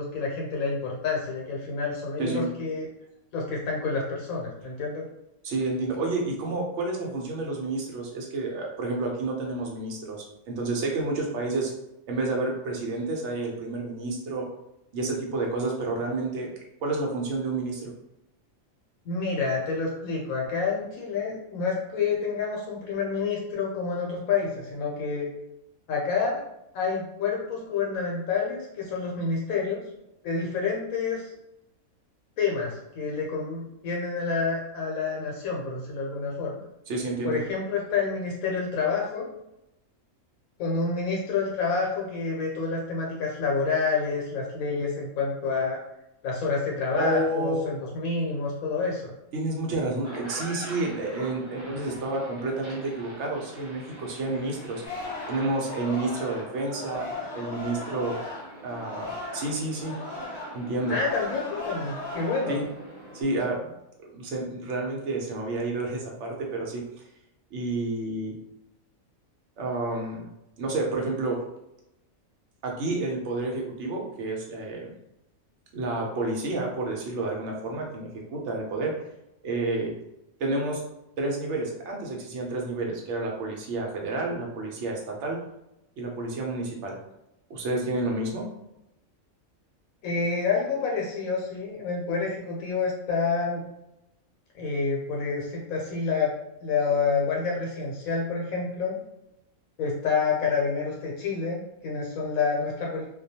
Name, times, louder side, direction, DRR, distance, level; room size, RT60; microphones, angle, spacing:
voice 1, 0.0-2.9 3.3-5.1 19.1-25.3 25.9-26.4 26.7-29.8 30.2-31.3 32.4-36.7 37.2-39.3 40.6-45.8 46.2-49.1 60.9-62.6 90.0-93.6 94.5-96.3 96.6-99.0 99.8-103.1, left 4 dB, 80° left, -2 dB, 1.0 m, -28 dB
voice 2, 5.4-11.7 12.1-14.5 14.9-16.5 16.8-17.9 36.9-37.4 46.9-47.6 49.3-55.0 55.3-57.1 57.3-58.2 58.6-59.9 60.5-61.0 62.5-62.7 63.1-63.7 64.1-66.8 67.5-68.3 69.6-70.2 70.6-71.4 72.6-74.9 75.7-78.9 79.4-79.9 80.4-80.8 81.2-85.4 86.0-87.0 87.5-88.5, right 2 dB, 65° right, 0 dB, 0.9 m, -30 dB
sound 1, 49.9-63.2, right 1 dB, 40° right, 0.4 m, -44 dB
Singing, 54.8-59.5 59.8-62.6 63.0-63.3, left 2 dB, 40° left, 0.7 m, -37 dB
2.3 x 2.2 x 2.7 m, 0.86 s
omnidirectional pair, 1.4 m